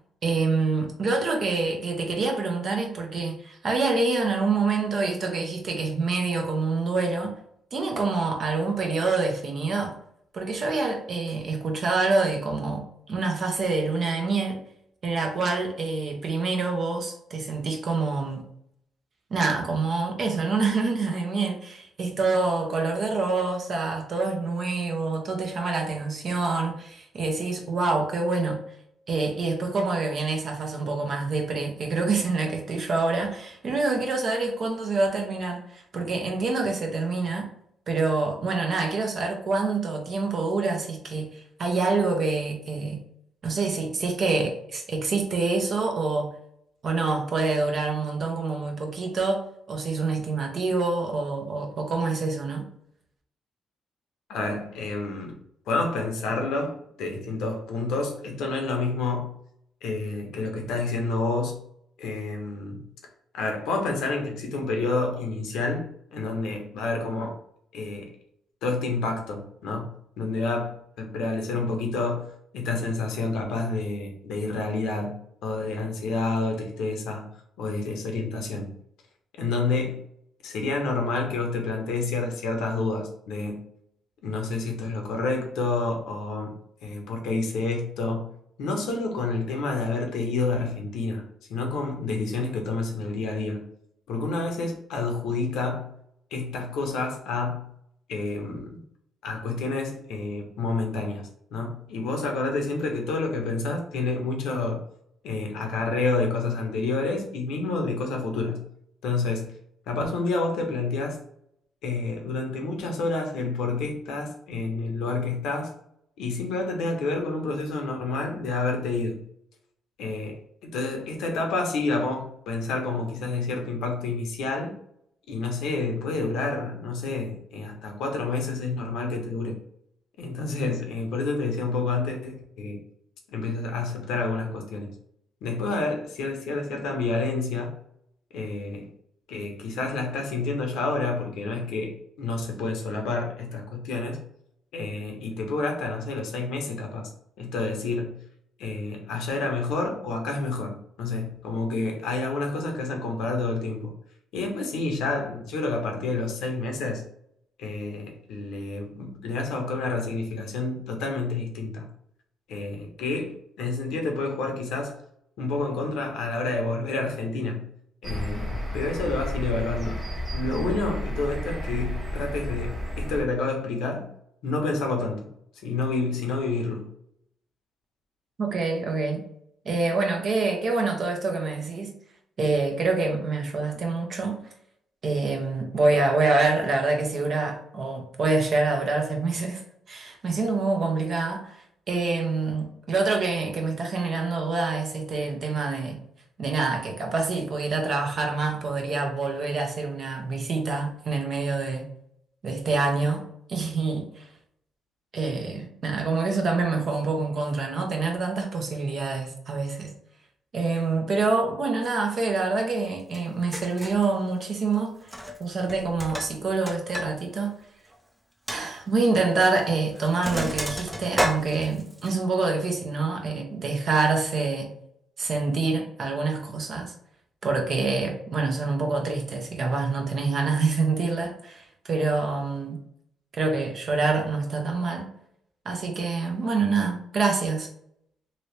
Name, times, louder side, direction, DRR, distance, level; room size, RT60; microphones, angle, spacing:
voice 1, 0.2-7.3 7.7-9.9 10.3-14.6 15.0-18.4 19.3-28.6 29.1-37.5 37.9-43.0 43.4-46.3 46.8-52.7 178.4-179.2 179.6-181.9 182.4-184.4 185.0-189.6 189.9-196.0 196.4-201.9 202.4-203.2 203.5-204.3 205.1-209.9 210.5-214.9 215.4-217.5 218.5-224.7 225.2-226.9 227.4-232.8 233.3-235.1 235.6-237.7, right 3 dB, 50° right, 3 dB, 0.8 m, -26 dB
voice 2, 54.3-55.4 55.7-59.3 59.8-61.6 62.0-62.9 63.3-67.3 67.7-68.1 68.6-77.3 77.6-78.7 79.4-80.0 80.4-83.6 84.2-86.5 86.8-88.3 88.6-91.2 91.5-93.7 94.1-95.9 96.3-97.7 98.1-98.8 99.2-104.8 105.2-108.7 109.0-109.5 109.9-111.2 111.8-115.7 116.2-119.2 120.0-124.8 125.3-129.6 130.2-132.8 133.3-134.9 135.4-137.8 138.3-138.9 139.3-144.2 144.7-147.1 147.4-148.2 148.6-153.9 154.3-157.1 157.6-161.9 162.5-165.0 165.4-167.7 168.0-170.0 170.3-174.2 174.4-175.3 175.6-176.9, left 3 dB, 85° left, 3 dB, 0.8 m, -29 dB
sound 1, 168.0-173.2, equal, 20° right, 1.0 m, -32 dB
Sink (filling or washing), 213.1-213.2 213.5-214.1 215.0-215.4 215.7-217.1 217.4-217.5 217.9-218.0 218.5-218.6 219.5-219.7 220.0-222.1, equal, 5° right, 0.4 m, -31 dB
2.9 x 2.7 x 3.2 m, 0.70 s
cardioid pair, 90°, 0 cm